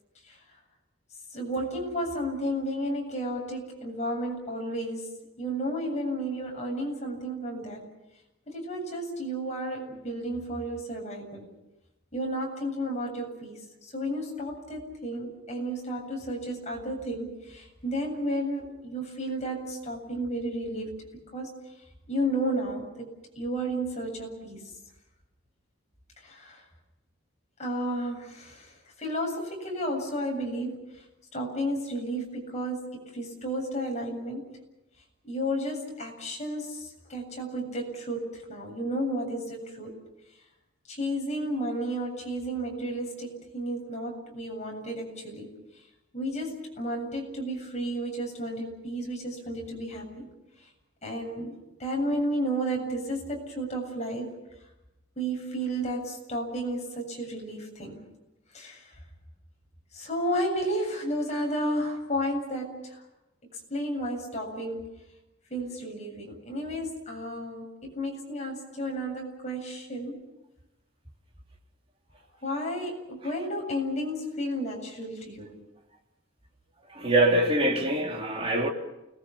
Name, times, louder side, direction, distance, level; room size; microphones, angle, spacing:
voice 1, 1.3-5.1 5.4-7.8 8.5-11.5 12.1-20.9 21.3-21.5 22.1-24.6 26.2-26.6 27.6-31.0 31.3-34.5 35.2-40.0 40.9-45.5 46.1-50.3 50.6-50.7 51.0-51.5 51.8-54.4 55.2-58.0 58.5-58.9 59.9-63.0 63.5-64.9 65.5-70.2 72.4-75.5, equal, 35° left, 7.7 m, -32 dB
voice 2, 76.9-78.7, right 1 dB, 30° right, 3.6 m, -24 dB
29.5 x 20.5 x 7.2 m
head